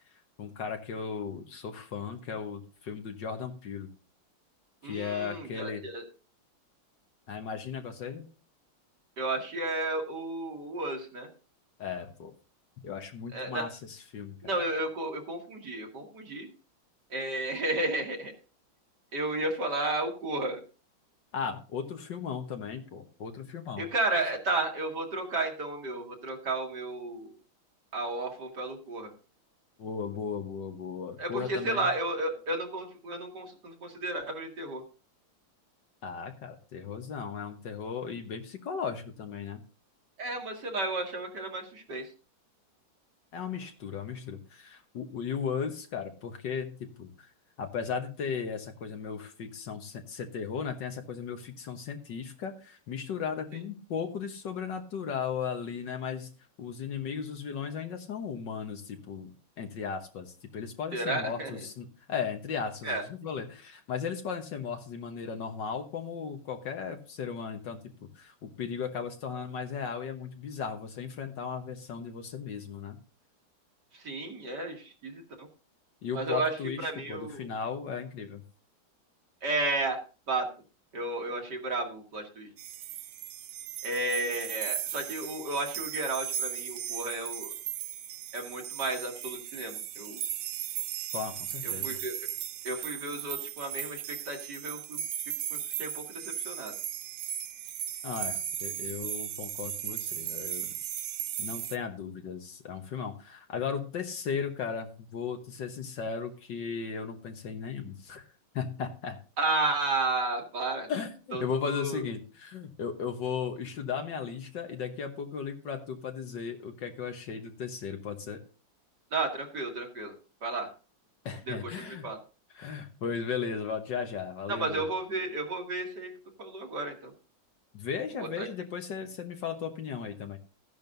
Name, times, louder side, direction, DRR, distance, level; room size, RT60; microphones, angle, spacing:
voice 1, 0.4-3.9 4.8-5.8 7.3-8.3 11.8-12.3 12.8-14.6 21.3-23.9 29.8-31.9 36.0-39.6 43.3-47.3 47.6-56.3 56.6-59.3 59.6-73.0 76.0-78.4 91.1-92.0 98.0-100.7 101.4-108.2 108.5-109.2 110.9-118.4 121.3-122.1 122.6-124.9 127.7-130.4, left 6 dB, 60° left, 5 dB, 1.7 m, -36 dB
voice 2, 4.8-6.0 9.2-11.3 13.3-13.7 14.4-16.5 17.1-18.3 19.1-20.6 23.8-27.3 27.9-29.1 31.2-34.8 40.2-42.1 60.9-61.7 62.8-63.0 73.9-75.5 76.1-76.5 76.8-77.5 79.4-80.0 80.3-80.5 80.9-82.5 83.8-87.5 88.3-90.2 91.6-92.2 92.6-95.0 95.5-96.7 109.4-110.9 111.3-112.0 119.1-120.1 120.4-120.7 121.5-122.2 124.5-126.1 126.4-127.1 128.2-128.5, right 2 dB, 55° right, 1 dB, 2.7 m, -33 dB
sound 1, 82.6-101.8, right 10 dB, 80° right, 0.8 m, -37 dB
14.5 x 10.5 x 2.7 m, 0.35 s
omnidirectional pair, 2.2 m